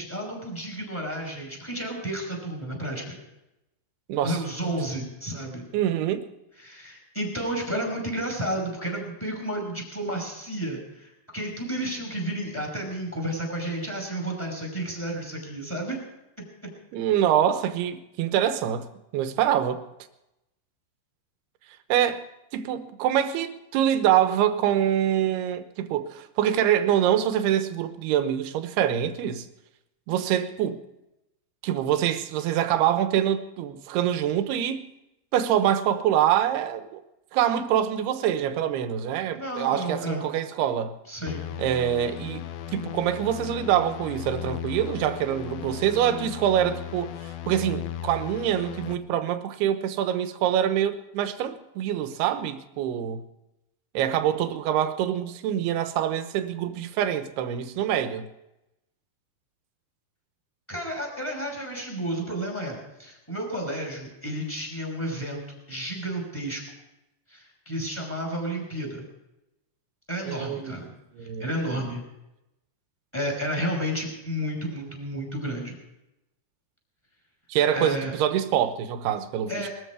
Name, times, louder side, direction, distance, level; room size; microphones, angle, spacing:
voice 1, 0.0-3.2 4.2-5.6 6.6-16.0 39.3-40.2 41.1-41.4 60.7-65.4 65.7-66.6 67.3-69.0 70.1-70.9 71.2-72.0 73.1-75.7 77.7-78.1 79.5-79.7, right 1 dB, 5° left, 5.2 m, -31 dB
voice 2, 5.7-6.3 16.9-18.9 19.1-19.8 21.9-22.2 22.5-29.5 30.1-30.8 31.6-34.9 35.3-37.0 37.3-41.0 41.6-42.4 42.7-47.1 47.5-53.2 53.9-58.3 70.3-70.7 71.1-71.5 77.5-79.7, right 10 dB, 90° right, 3.0 m, -25 dB
sound 1, 41.3-48.9, left 11 dB, 75° left, 2.4 m, -36 dB
21.0 x 13.5 x 4.9 m
omnidirectional pair, 4.5 m